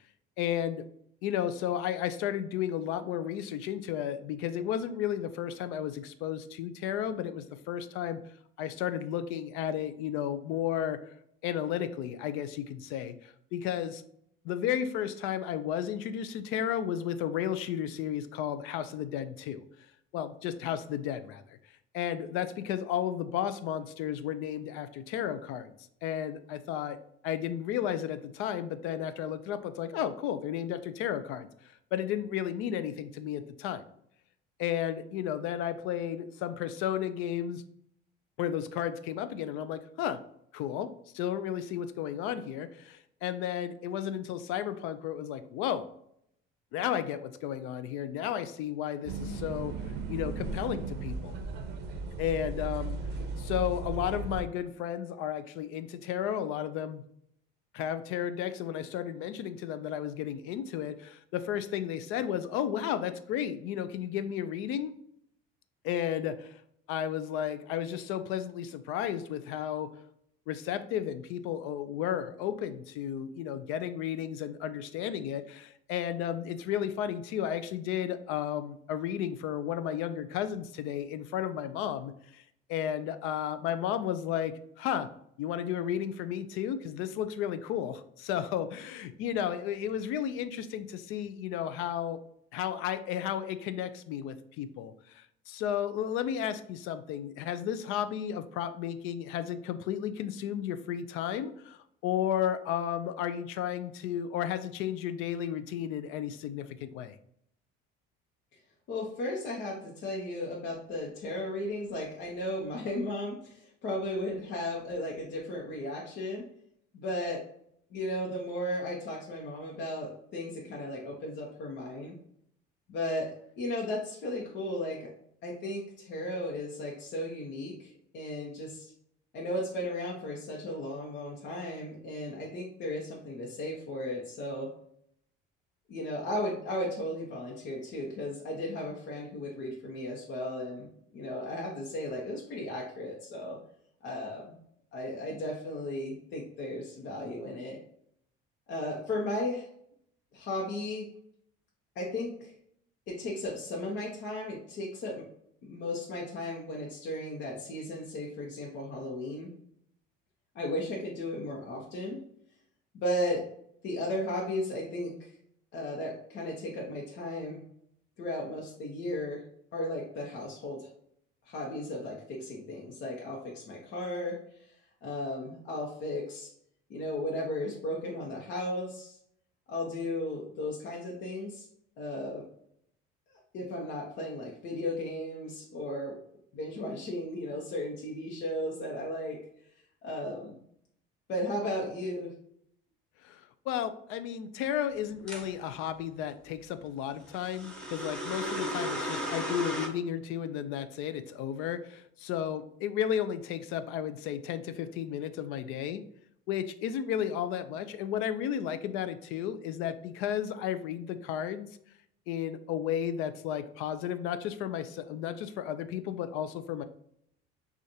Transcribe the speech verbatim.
And, you know, so I, I started doing a lot more research into it because it wasn't really the first time I was exposed to tarot, but it was the first time I started looking at it, you know, more analytically, I guess you could say. Because the very first time I was introduced to tarot was with a rail shooter series called House of the Dead two. Well, just House of the Dead, rather. And that's because all of the boss monsters were named after tarot cards. And I thought, I didn't realize it at the time, but then after I looked it up, it's like, oh, cool, they're named after tarot cards. But it didn't really mean anything to me at the time. And, you know, then I played some Persona games where those cards came up again, and I'm like, huh, cool. Still don't really see what's going on here. And then it wasn't until Cyberpunk where it was like, whoa, now I get what's going on here. Now I see why this is so, you know, compelling to people. And um, so a lot of my good friends are actually into tarot. A lot of them have tarot decks. And when I started mentioning to them that I was getting into it, the first thing they said was, oh, wow, that's great. You know, can you give me a reading? And I was like, I was just so pleasantly surprised with how receptive and people were open to, you know, getting readings and understanding it. And um, it's really funny too. I actually did um, a reading for one of my younger cousins today in front of my mom. And uh, my mom was like, huh, you want to do a reading for me too? Because this looks really cool. So, you know, it, it was really interesting to see, you know, how, how I, how it connects me with people. So let me ask you something. Has this hobby of prop making, has it completely consumed your free time? Or um, are you trying to, or has it changed your daily routine in any significant way? Well, first I have to tell you about the tarot readings. Like, I know my mom probably would have a, like a different reaction, but you know, the more I talk to my mom about things, it kind of like opens up her mind. But you know, that's really cool. Like, I think tarot is like so unique and just I know it's been around for such a long, long time, and I think there is something to say for it. So you know, I would I would totally volunteer too, because I did have a friend who would read for me as well, and you know, I have to say like it was pretty accurate. So um, I I definitely think there's value in it. Uh, for my hobby, I think it takes up some of my time. It takes up most of my time when it's during that season, say for example Halloween. I wish I could do it more often, but the other hobbies I think uh, that kind of take up my time throughout most of the year are like the household hobbies of like fixing things. Like I'll fix my car, um, I'll fix, you know, whatever is broken on the house. I'll do those kinds of things. Uh, if I'm not playing like video games or binge watching, you know, certain T V shows that I like. Um, but how about you? Well, I mean, tarot isn't really a hobby that takes up a lot of time because, like, most of the time it's just I do a reading or two and then that's it, it's over. So it really only takes up, I would say, ten to fifteen minutes of my day, which isn't really all that much. And what I really like about it too is that because I read the cards in a way that's like positive, not just for myself, not just for other people, but also for my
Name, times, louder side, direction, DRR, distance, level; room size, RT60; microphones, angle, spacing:
voice 1, 0.4-0.8 1.2-8.2 8.6-11.1 11.4-14.0 14.4-19.6 20.1-21.6 21.9-25.7 26.0-27.0 27.2-31.5 31.9-33.8 34.6-37.6 38.4-40.2 40.5-45.8 46.7-51.3 52.2-53.0 53.4-57.0 57.7-64.9 65.8-66.6 66.9-69.9 70.5-82.4 82.7-85.1 85.4-92.2 92.5-107.2 193.2-206.0 206.5-211.7 212.3-216.8, left 10 dB, 80° left, 11 dB, 0.5 m, -33 dB
sound 1, 49.0-54.4, right 3 dB, 55° right, 0.6 m, -36 dB
voice 2, 108.9-116.4 116.9-117.4 117.9-122.2 122.9-125.1 125.4-128.9 129.3-134.7 135.9-140.9 141.1-143.6 144.0-144.6 144.9-147.8 148.7-149.7 150.3-151.1 151.9-152.5 153.1-155.3 155.6-159.5 160.5-162.2 162.9-163.4 163.8-165.3 165.7-167.6 168.2-169.4 169.7-170.9 171.5-174.7 175.0-176.5 176.9-179.2 179.7-181.7 182.0-182.4 183.3-186.2 186.5-189.4 190.0-190.6 191.3-192.3, left 1 dB, 55° left, -2 dB, 0.9 m, -35 dB
sound 2, 195.3-195.5 197.3-199.9, right 1 dB, 5° left, 0.8 m, -35 dB
6.4 x 2.5 x 2.8 m, 0.69 s
cardioid pair, 125°, 21 cm